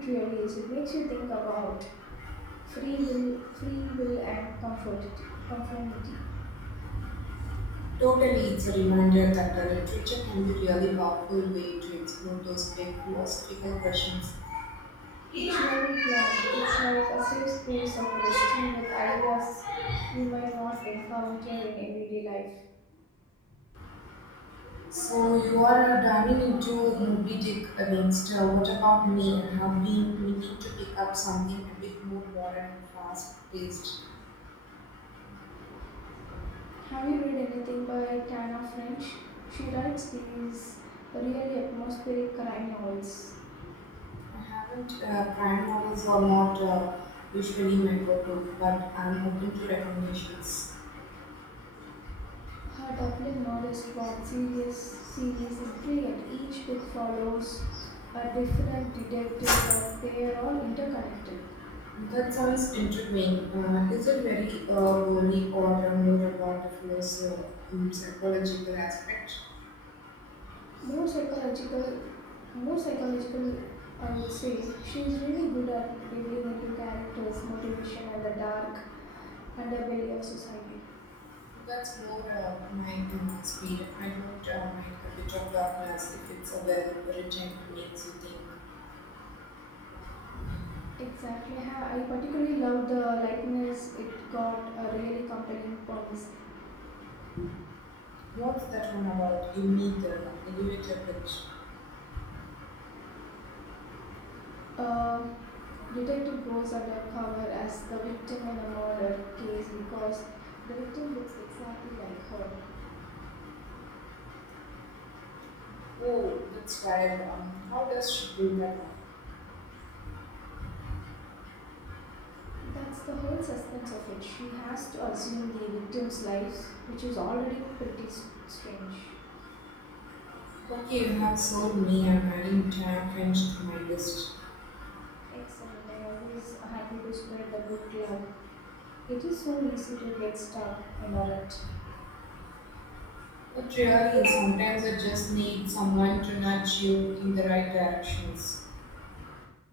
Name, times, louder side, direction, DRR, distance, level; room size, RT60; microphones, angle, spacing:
voice 1, 0.0-1.8 2.7-6.2 15.3-19.4 19.8-22.6 35.5-44.2 52.6-62.2 70.5-81.1 90.8-97.6 102.9-113.4 121.9-130.6 135.3-138.2 139.1-140.7 141.0-141.6 148.6-148.9, right 1 dB, 15° left, -5 dB, 0.3 m, -35 dB
sound 1, 3.6-10.8, right 1 dB, 60° right, 0.3 m, -38 dB
voice 2, 8.0-12.0 12.2-13.3 13.6-14.1 14.5-14.6 15.3-17.3 17.8-19.3 19.6-20.1 25.1-30.5 31.0-31.6 32.0-32.5 33.0-33.1 33.5-33.6 44.5-46.8 47.3-50.0 50.5-50.6 58.5-58.6 59.4-59.6 62.0-66.5 66.8-67.3 67.7-67.9 68.2-68.9 81.7-83.2 83.6-84.6 85.3-86.0 86.7-86.9 98.4-100.2 100.5-100.7 116.0-116.3 116.8-117.3 117.7-118.5 130.9-134.2 143.7-148.1 148.4-148.5, left 1 dB, 65° left, -2 dB, 0.7 m, -27 dB
2.3 x 2.0 x 2.9 m, 0.87 s
head